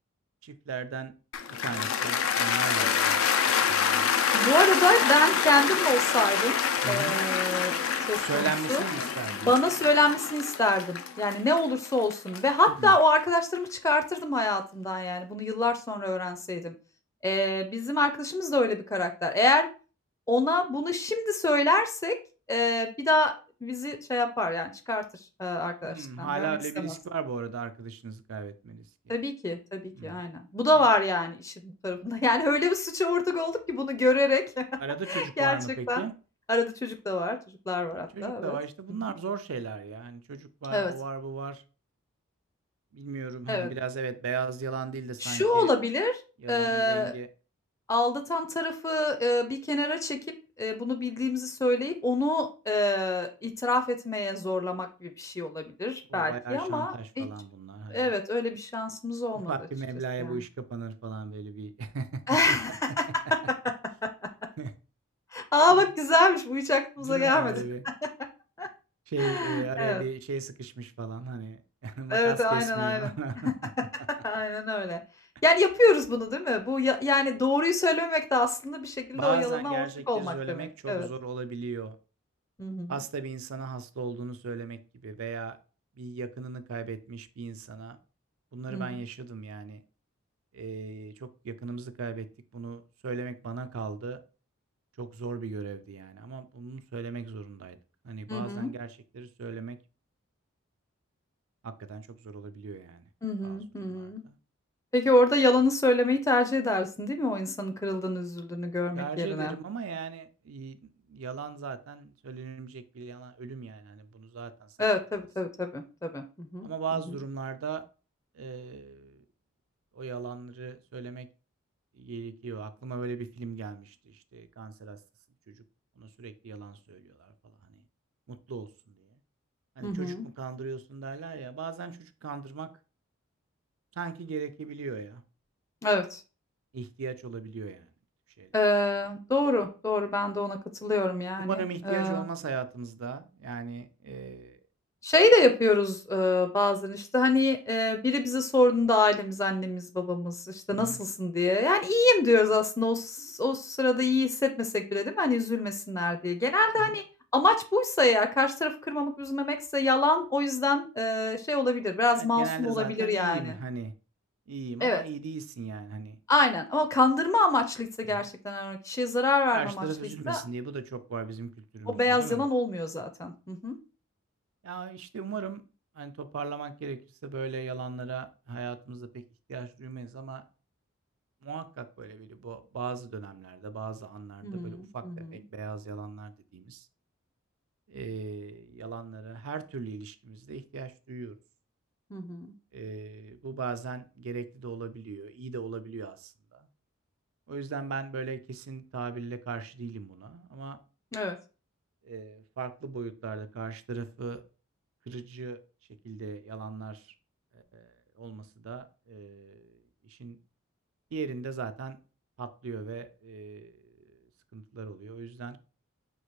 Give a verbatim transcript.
çiftlerden bir tanesi. Bu arada ben kendim olsaydım e, söylenmesini isterdim. Bana söylenmesini isterdim. Yani ne olursa olsun. Ve hatta Hı. o arkadaşlarımı çıkartırdım hayatımdan yani. Bunu yıllar sonra öğrenseydim. E, bizim arkadaşımız da öyle bir karakter. Eğer ona bunu şimdi söylersek e, bir daha bizi şey yapar yani çıkartır e, arkadaşlıktan. Hmm, hala öyle bir risk var bu arada arkadaşınızı kaybetmeniz. Tabii ki, tabii ki hmm. aynen. Bu da var yani işin tarafında. Yani öyle bir suça ortak olduk ki bunu görerek. Arada çocuk gerçekten. Var mı peki? Arada çocuk da var, çocuklar var hatta. Çocuk da evet. var işte bunlar zor şeyler yani. Çocuk var, evet. bu var, bu var. Bilmiyorum. Evet. Hani biraz evet beyaz yalan değil de sanki. Şu olabilir. Ee, aldatan tarafı e, bir kenara çekip e, bunu bildiğimizi söyleyip onu e, itiraf etmeye zorlamak gibi bir şey olabilir o belki ama hiç, bunlar, evet öyle bir şansımız olmadı. Ufak bir meblağya yani. Bu iş kapanır falan böyle bir. Aa bak güzelmiş bu hiç aklımıza gelmedi. şey e, araya evet. bir şey sıkışmış falan hani. Evet aynen aynen. Aynen öyle. Yani yapıyoruz bunu değil mi? Bu ya, yani doğruyu söylememek de aslında bir şekilde bazen o yalana ortak olmak söylemek demek. Çok evet. zor olabiliyor. Hı-hı. Hasta bir insana hasta olduğunu söylemek gibi veya bir yakınını kaybetmiş bir insana. Bunları Hı-hı. ben yaşadım yani. Ee, çok yakınımızı kaybettik. Bunu söylemek bana kaldı. Çok zor bir görevdi yani ama bunu söylemek zorundaydık. Hani bazen Hı-hı. gerçekleri söylemek hakikaten çok zor olabiliyor yani. Hı-hı. Bazı durumlarda. Peki orada yalanı söylemeyi tercih edersin değil mi? O insanın kırıldığını, üzüldüğünü görmek tercih yerine. Tercih ederim ama yani yalan zaten söylenecek bir yalan ölüm yani. Hani bunu zaten evet tabii tabii tabii. tabii. Hı-hı. Ama bazı Hı-hı. durumlarda e, o yalanları söylemek gerekiyor. Aklıma böyle bir film gelmişti işte kanser hastası bir çocuk. Ona sürekli yalan söylüyorlar falan hani mutlu olsun diye. Hani Hı-hı. çocuk mu kandırıyorsun derler ya. Bazen çocuk kandırmak sanki gerekebiliyor ya. Evet. İhtiyaç olabiliyor yani. Ee, doğru, doğru. Ben de ona katılıyorum yani. Umarım ihtiyaç ee, olmaz hayatımızda. Yani e... şey de yapıyoruz e, bazen işte hani e, biri bize sorduğunda ailemiz, annemiz, babamız işte nasılsın diye. Yani iyiyim diyoruz aslında o, o sırada iyi hissetmesek bile değil mi? Hani üzülmesinler diye. Genelde hani amaç buysa eğer karşı tarafı kırmamak, üzmemekse yalan o yüzden e, şey olabilir. Biraz evet, masum olabilir yani. Iyiyim, hani iyiyim evet. ama iyi değilsin yani hani. Aynen ama kandırma amaçlıysa gerçekten yani kişiye zarar verme amaçlıysa. Karşı tarafı üzülmesin diye bu da çok var bizim kültürümüzde. O beyaz yalan olmuyor zaten. Hı hı. Ya işte umarım hani toparlamak gerekirse böyle yalanlara hayatımızda pek ihtiyaç duymayız ama muhakkak böyle böyle bu bazı dönemlerde, bazı anlarda hı, böyle ufak hı. tefek beyaz yalanlar dediğimiz e, yalanlara her türlü ilişkimizde ihtiyaç duyuyoruz. Hı hı. E, bu bazen gerekli de olabiliyor, iyi de olabiliyor aslında. O yüzden ben böyle kesin tabirle karşı değilim buna ama evet. e, farklı boyutlarda karşı tarafı kırıcı şekilde yalanlar e, olması da e, işin diğerinde zaten patlıyor ve e, sıkıntılar oluyor. O yüzden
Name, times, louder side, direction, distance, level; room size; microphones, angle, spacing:
voice 1, 0.4-1.1 1.6-4.2 6.8-7.2 8.2-9.5 12.7-12.9 25.9-29.1 30.0-30.2 30.7-30.8 34.8-36.1 37.9-41.6 42.9-45.7 46.4-47.3 56.1-58.1 59.5-62.2 62.5-62.6 64.6-64.7 65.7-65.9 67.0-67.8 69.1-73.5 79.1-82.0 82.9-85.6 86.0-88.0 88.5-89.8 90.5-92.3 92.5-94.2 95.0-97.8 98.0-99.8 101.6-103.0 103.4-103.6 104.2-104.4 108.9-110.8 111.1-114.7 116.6-117.8 118.4-119.2 120.0-121.3 122.0-125.0 126.0-127.3 127.6-127.7 128.3-128.7 129.8-132.7 134.0-135.2 136.7-137.8 138.4-138.5 141.5-144.6 150.7-151.0 156.8-157.0 162.1-163.9 164.5-166.2 168.1-168.2 169.5-172.4 174.6-175.6 176.0-179.2 179.5-180.4 181.4-186.8 187.9-191.3 192.7-196.6 197.5-200.8 202.0-204.4 205.1-205.6 206.0-207.0 207.5-207.9 208.2-209.6 210.2-210.4 211.1-212.0 212.4-213.7 214.5-215.6, right 5 dB, 90° right, 0.4 m, -37 dB
Cheering / Applause, 1.3-13.6, left 7 dB, 85° left, 0.5 m, -27 dB
voice 2, 4.3-6.6 6.9-7.7 8.1-8.8 9.3-16.7 17.2-19.7 20.3-22.2 22.5-23.3 23.6-25.0 25.4-26.9 29.1-34.7 35.1-35.6 35.9-36.0 36.5-38.6 39.0-39.1 40.7-40.9 43.5-43.7 45.2-46.2 46.5-47.1 47.9-50.2 50.6-57.3 57.9-59.5 60.2-60.4 62.3-63.6 65.3-67.9 68.6-68.7 69.2-70.0 72.1-73.1 73.4-73.5 74.2-75.0 75.4-81.1 82.6-83.0 88.7-89.0 98.3-98.7 103.2-104.2 104.9-109.6 114.8-117.2 129.8-130.2 135.8-136.2 138.5-142.3 145.0-157.0 157.3-163.6 164.8-165.0 166.3-169.9 170.3-170.4 171.9-173.8 184.4-185.4 192.1-192.5 201.1-201.4, left 2 dB, 15° left, 0.4 m, -26 dB
5.4 x 2.4 x 3.1 m
head